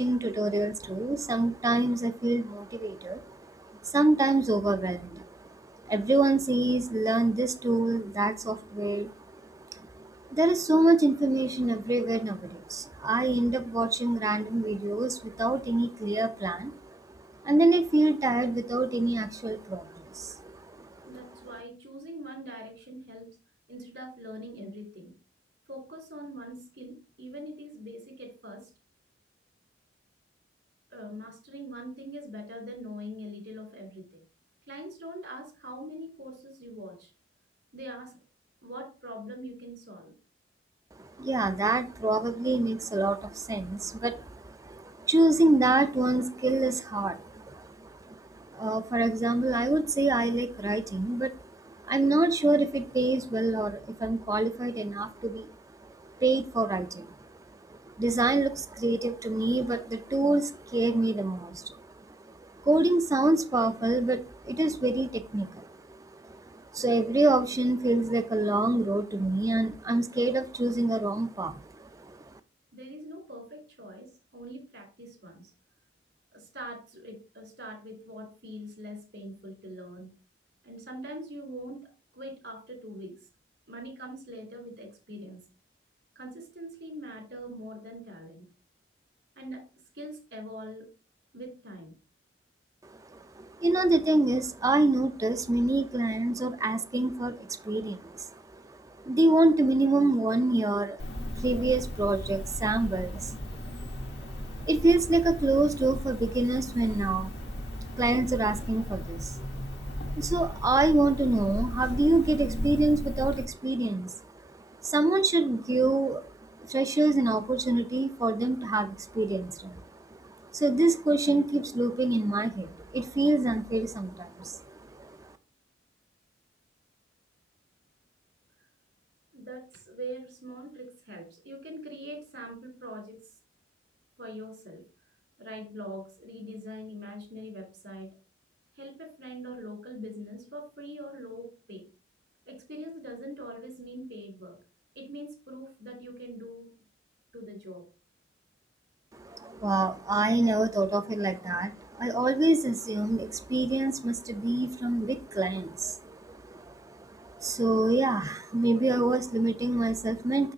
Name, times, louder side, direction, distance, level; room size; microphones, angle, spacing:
voice 1, 0.0-5.5 5.8-16.9 17.4-20.7 41.0-55.5 56.0-57.3 57.7-72.2 93.1-101.0 101.3-103.4 103.6-107.5 107.9-114.2 114.8-120.0 120.4-125.3 149.1-160.5, right 2 dB, 20° right, 0.4 m, -27 dB
voice 2, 21.1-23.3 23.7-25.1 25.7-28.7 30.9-34.2 34.7-37.1 37.7-38.2 38.6-40.1 72.7-75.5 76.3-80.1 80.6-83.1 83.7-85.4 86.1-88.4 89.4-89.6 89.9-90.9 91.3-91.9 129.3-133.2 134.2-134.8 135.4-138.1 138.7-141.9 142.5-144.6 144.9-146.7 147.3-147.9, equal, 75° right, 2.9 m, -42 dB
Cricket, 101.0-113.4, equal, 85° left, 1.5 m, -36 dB
6.2 x 6.1 x 2.8 m
head